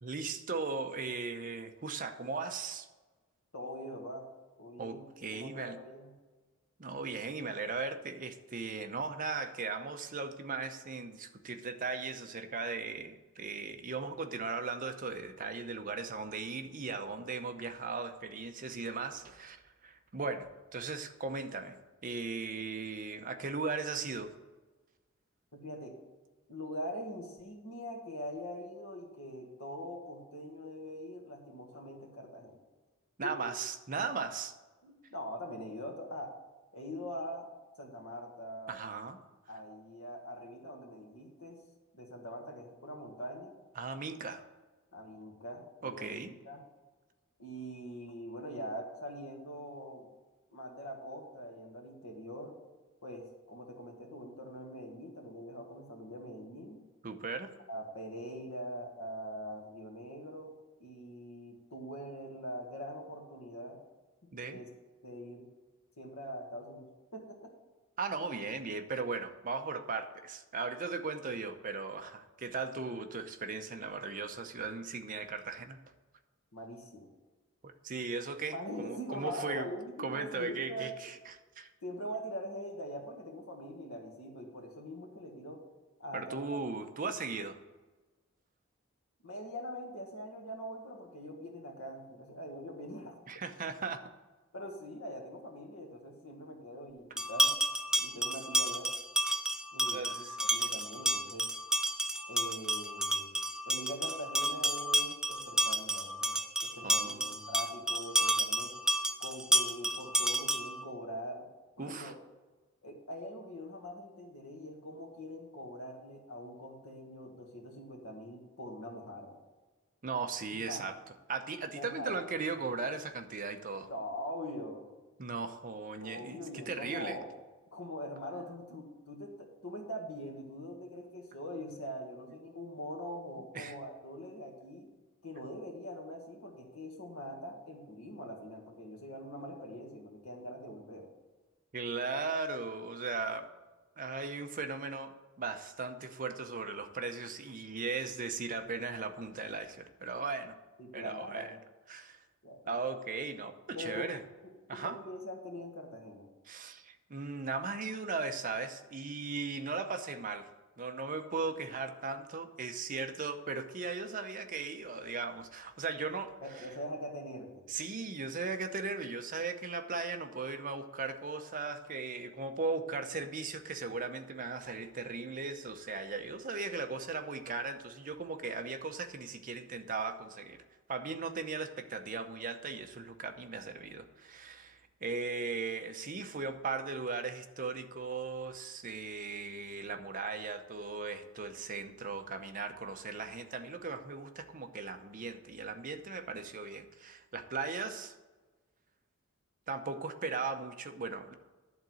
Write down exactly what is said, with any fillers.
Listo, eh, Cusa, ¿cómo vas? Todo bien, papá. Todo bien. Ok, ¿Tú cómo me andas al- también? no, bien, y me alegra verte. Este, no, nada, quedamos la última vez en discutir detalles acerca de, de- íbamos a continuar hablando de esto, de detalles de lugares a dónde ir y a dónde hemos viajado, experiencias y demás. Bueno, entonces coméntame, eh, ¿a qué lugares has ido? Pues fíjate, lugares insignia que haya ido y que todo costeño debe ir, lastimosamente, es Cartagena. Nada más, nada más. No, también he ido a, ah, he ido a Santa Marta, Ajá. ahí a- arribita donde me dijiste, de Santa Marta, que es pura montaña, Ah, Mica. a Minca, he Ok. ido a Minca. Y bueno, ya saliendo más de la costa, yendo al interior, pues como te comenté, tuve un torneo en Medellín, también he viajado con mi familia a Medellín, Súper. a Pereira, a Río Negro, y tuve la gran oportunidad de, De. de ir siempre a Estados Unidos. Ah, no, bien, bien, pero bueno, vamos por partes. Ahorita te cuento yo, pero ajá, ¿qué tal tu, tu experiencia en la maravillosa ciudad insignia de Cartagena? Malísimo. Pues, sí, ¿eso qué? ¿Cómo, Malísimo, cómo fue? malísimo. Coméntame, ¿qué, qué, Siempre, qué? siempre voy a tirar hate allá porque tengo familia y la visito, y por eso mismo es que le tiro a Pero Cartagena. tú, tú has seguido. Medianamente, hace años ya no voy, pero porque ellos vienen acá. Gracias a Dios, ellos vienen acá. Pero sí, allá tengo familia, entonces siempre me quedo y, y tal. Y tengo una tía allá, mi, mi Gracias. sobrino también, entonces eh, el ir a Cartagena es estresarme, la verdad. Estresarme con el Oh. tráfico, estresarme con que por todo me quieren cobrar. Por ejemplo, Uf. eh, hay algo que yo jamás entenderé y es cómo quieren cobrarle a un costeño doscientos cincuenta mil por una mojarra. No, sí, exacto. A ti, a ti también te lo han Mojarra. querido cobrar esa cantidad y todo. Obvio, No, oye, obvio, es que y es terrible. como, como hermano, tú, tú, tú, te est- tú me estás viendo y tú de dónde crees que soy, o sea, yo no soy ningún mono o como actores de aquí que no deberían aún así, porque es que eso mata el turismo a la final, porque ellos se llevan una mala experiencia y no me quedan ganas de volver. Claro, o sea, hay un fenómeno bastante fuerte sobre los precios y es decir, apenas la punta del iceberg. Pero bueno, Y pero claro, bueno. claro, claro. Ah, ok, no, pues Pero tú, chévere. tú, ¿tú qué Ajá. experiencia has tenido en Cartagena? Mm, Nada más he ido una vez, ¿sabes? Y no la pasé mal. No, no me puedo quejar tanto, es cierto, pero es que ya yo sabía que iba, digamos. O sea, yo no. Ya, ya sabes a qué atenerte. Sí, yo sabía que tenerlo, yo sabía que en la playa no puedo irme a buscar cosas, que cómo puedo buscar servicios que seguramente me van a salir terribles, o sea, ya yo sabía que la cosa era muy cara, entonces yo como que había cosas que ni siquiera intentaba conseguir. Más bien no tenía la expectativa muy alta y eso es lo que a mí me ha servido. Eh, sí, fui a un par de lugares históricos, eh, la muralla, todo esto, el centro, caminar, conocer la gente. A mí lo que más me gusta es como que el ambiente, y el ambiente me pareció bien. Las playas tampoco esperaba mucho, bueno,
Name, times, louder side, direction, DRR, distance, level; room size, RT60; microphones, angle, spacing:
voice 1, 0.0-2.9 4.8-5.8 6.8-24.3 33.2-34.5 38.7-39.2 43.8-44.4 45.8-46.3 57.0-57.5 64.3-64.6 68.0-75.8 77.6-79.7 80.0-81.7 86.1-87.6 93.3-94.0 99.9-100.4 106.8-107.5 111.8-112.1 120.0-120.9 121.3-123.9 125.2-127.2 133.5-133.7 141.7-143.5 144.0-150.6 150.9-151.5 151.9-152.2 152.7-154.2 154.7-155.0 156.5-160.5 160.8-166.7 167.7-180.6 180.9-198.1 199.7-201.3, right 4 dB, 40° right, 8 dB, 0.7 m, -38 dB
voice 2, 3.5-4.3 4.6-5.1 5.3-6.1 25.5-26.0 26.5-32.6 33.2-33.4 34.8-36.3 36.7-37.5 37.8-38.8 39.5-41.6 41.9-43.5 44.9-46.2 46.4-46.7 47.4-50.1 50.5-52.6 53.0-56.8 57.7-60.5 60.8-63.8 64.4-64.7 65.0-65.5 66.0-67.5 72.9-73.0 76.5-77.1 78.5-81.1 81.8-85.6 86.0-86.9 89.2-93.2 94.5-97.6 97.9-98.9 99.7-101.5 102.3-103.3 103.7-107.2 107.5-108.7 109.2-111.5 111.8-112.1 112.8-119.4 120.7-120.8 121.7-122.2 123.9-124.9 126.0-127.3 127.7-134.9 135.2-141.1 150.8-151.5 152.4-152.7 153.7-154.1 154.7-156.3 166.4-167.6, equal, 85° left, 2 dB, 1.7 m, -43 dB
sound 1, 97.2-110.8, right 1 dB, 5° right, 0.4 m, -31 dB
11.0 x 4.0 x 7.6 m, 1.2 s
head